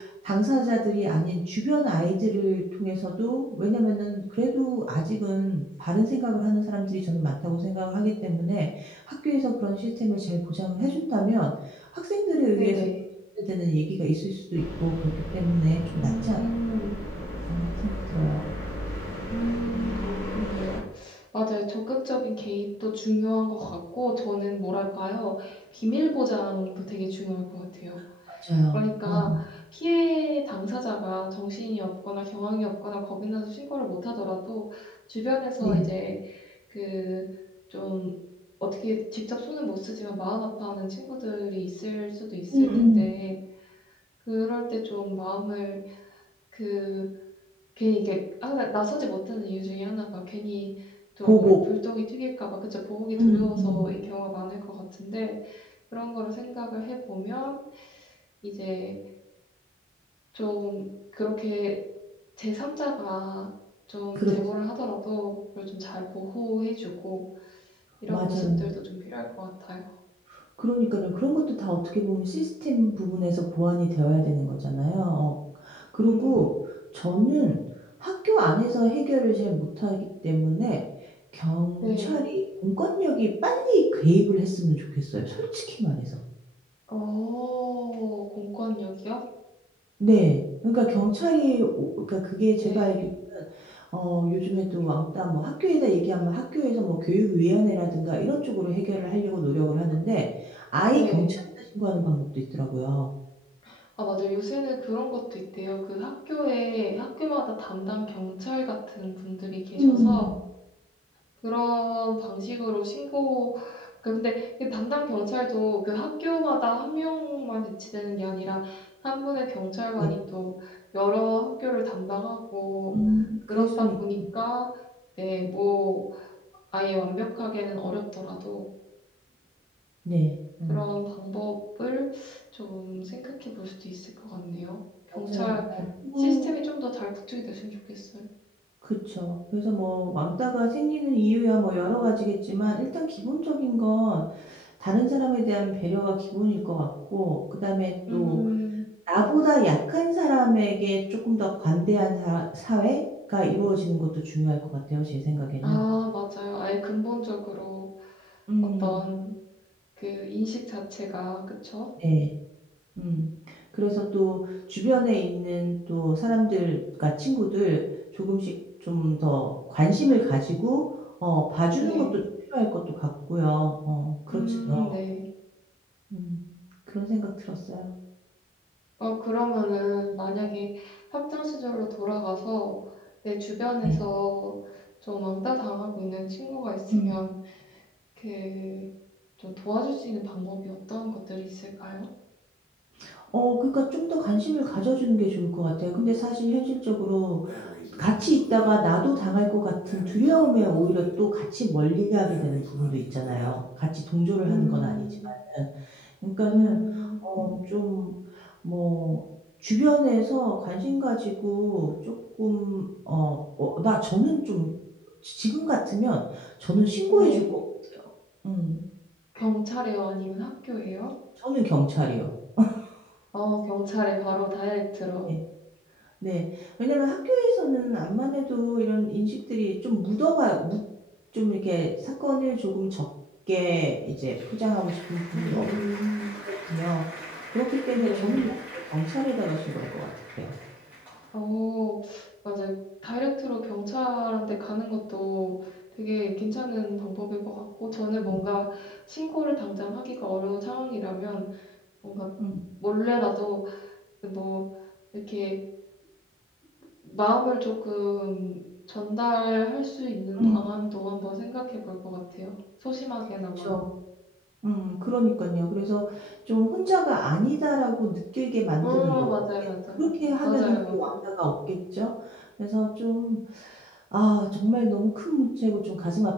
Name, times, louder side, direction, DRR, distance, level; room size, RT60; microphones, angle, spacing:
voice 1, 0.0-12.8 13.4-16.4 17.5-18.4 28.3-29.4 35.6-35.8 42.5-43.1 51.2-51.6 53.2-53.8 64.1-64.3 68.1-68.7 70.3-75.3 75.6-77.6 78.0-80.0 80.2-86.2 90.0-101.3 101.7-103.1 109.8-110.3 120.0-120.1 122.9-124.0 130.1-130.9 135.1-135.8 136.1-136.5 138.8-148.4 149.1-153.0 153.3-155.8 158.5-159.0 162.0-162.3 163.0-167.8 168.1-168.5 168.8-172.2 172.5-174.9 176.1-176.6 176.9-177.9 183.8-184.0 186.9-187.1 193.0-209.2 209.6-211.9 212.4-214.7 215.2-217.6 218.4-218.9 221.4-222.3 222.6-222.9 225.2-225.4 226.2-230.8 231.3-233.0 233.5-235.6 236.5-238.6 238.9-240.1 240.4-240.5 248.2-248.4 252.4-252.6 260.4-260.7 263.6-263.8 264.6-269.3 270.0-276.3, right 1 dB, 35° right, -1 dB, 0.3 m, -25 dB
voice 2, 12.5-13.0 16.0-17.0 19.3-37.2 37.7-38.1 38.6-43.4 44.3-46.2 46.5-47.1 47.8-58.1 58.4-59.0 60.3-60.9 61.2-61.8 62.4-63.5 63.9-67.6 68.0-69.9 76.0-76.4 81.8-82.2 86.9-89.2 92.6-93.0 100.9-101.3 103.6-110.3 111.4-123.0 123.5-124.8 125.2-126.3 126.7-128.6 130.7-134.8 135.1-135.9 136.2-138.3 148.1-148.9 155.6-158.4 158.8-159.4 160.0-161.9 171.8-172.1 174.3-175.3 179.0-187.3 187.7-187.8 188.2-188.9 189.4-192.1 204.4-205.3 206.4-207.2 217.1-217.5 219.3-221.1 223.3-225.3 235.3-236.3 237.9-238.4 241.3-242.7 243.0-251.7 252.0-252.3 252.8-253.9 254.2-254.6 255.1-255.6 257.0-258.6 258.9-263.7 268.8-270.1 270.4-271.1, left 1 dB, 25° left, -1 dB, 0.6 m, -30 dB
sound 1, 14.5-20.8, equal, 45° left, 1.4 m, -34 dB
Breathing, 197.4-198.8 199.8-201.2 202.2-203.6, right 2 dB, 70° left, 1.4 m, -42 dB
Applause, 233.9-241.5, equal, 10° right, 1.0 m, -43 dB
3.5 x 3.1 x 2.3 m, 0.89 s
head